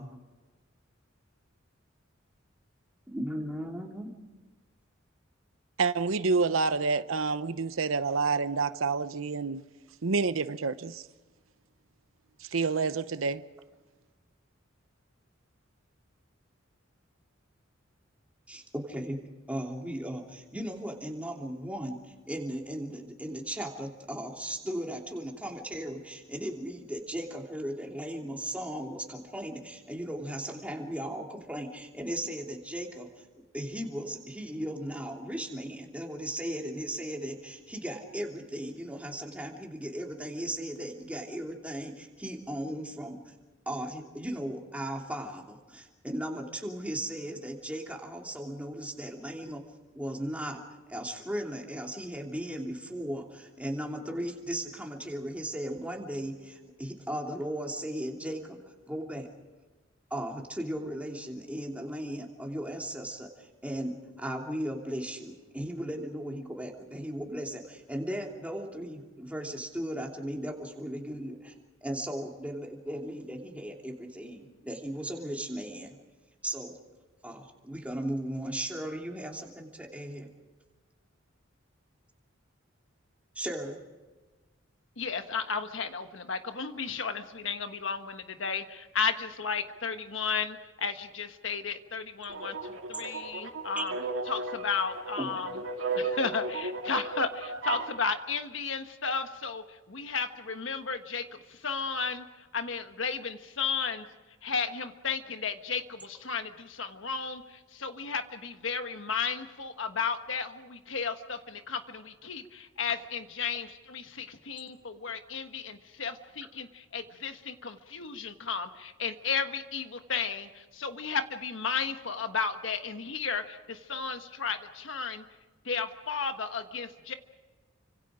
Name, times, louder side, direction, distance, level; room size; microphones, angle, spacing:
voice 1, 3.1-4.1 18.5-19.2 19.5-33.1 33.5-43.3 43.6-49.6 49.9-50.6 50.9-58.6 58.9-59.3 60.1-71.5 71.8-76.0 76.4-76.8 77.2-80.3 83.3-83.8 93.7-93.8 95.2-95.3, right 1 dB, 5° right, 3.0 m, -37 dB
voice 2, 5.8-9.6 10.0-11.1 12.4-13.4, right 4 dB, 90° right, 0.8 m, -28 dB
voice 3, 85.0-93.9 94.3-95.5 95.9-101.2 101.5-104.0 104.4-125.2 125.6-127.1, left 5 dB, 70° left, 1.4 m, -34 dB
sound 1, 92.3-98.0, right 3 dB, 70° right, 2.0 m, -35 dB
30.0 x 25.5 x 5.0 m
head